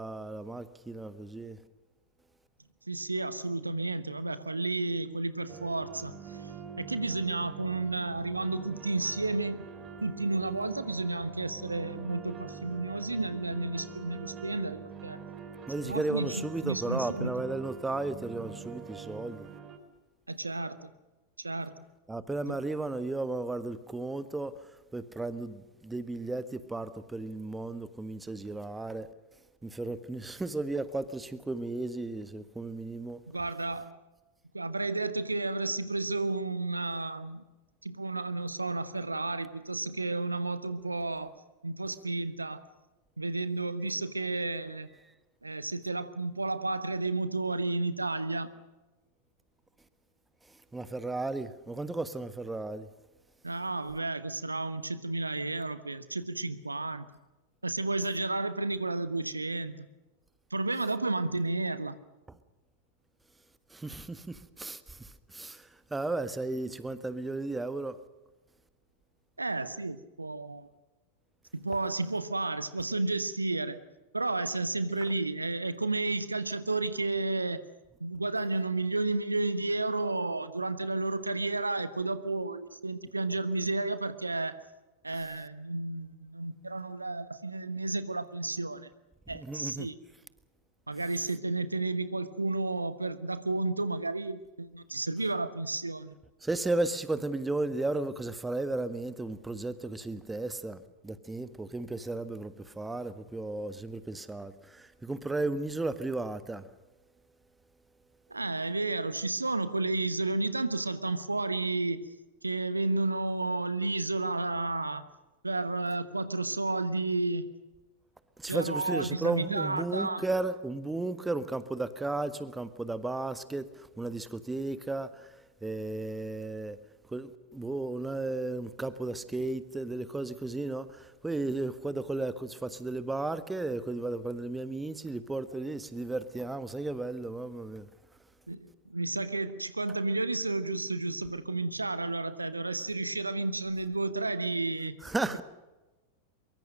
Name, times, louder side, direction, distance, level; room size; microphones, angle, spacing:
voice 1, 0.0-1.6 15.7-19.5 22.1-29.1 29.6-33.2 50.4-52.9 62.3-62.4 63.7-68.0 85.1-85.2 89.3-89.9 96.4-106.7 118.4-126.8 127.1-137.9 145.0-145.4, right 2 dB, 10° right, 1.5 m, -34 dB
voice 2, 2.9-6.5 6.8-9.7 10.0-15.2 15.8-17.3 20.3-20.9 21.4-21.7 33.3-34.0 34.5-37.4 37.8-41.3 41.6-42.6 43.2-44.9 45.4-48.5 53.4-57.0 57.6-59.9 60.5-62.0 69.4-70.7 71.5-73.8 74.1-77.6 78.0-84.6 85.0-88.9 89.3-90.0 90.9-96.1 108.3-112.1 112.4-115.1 115.4-117.6 118.5-120.2 138.5-145.0, right 2 dB, 80° right, 1.1 m, -32 dB
sound 1, 5.5-19.8, right 6 dB, 30° right, 4.1 m, -45 dB
23.5 x 23.5 x 6.5 m
figure-of-eight pair, 90°, 0 cm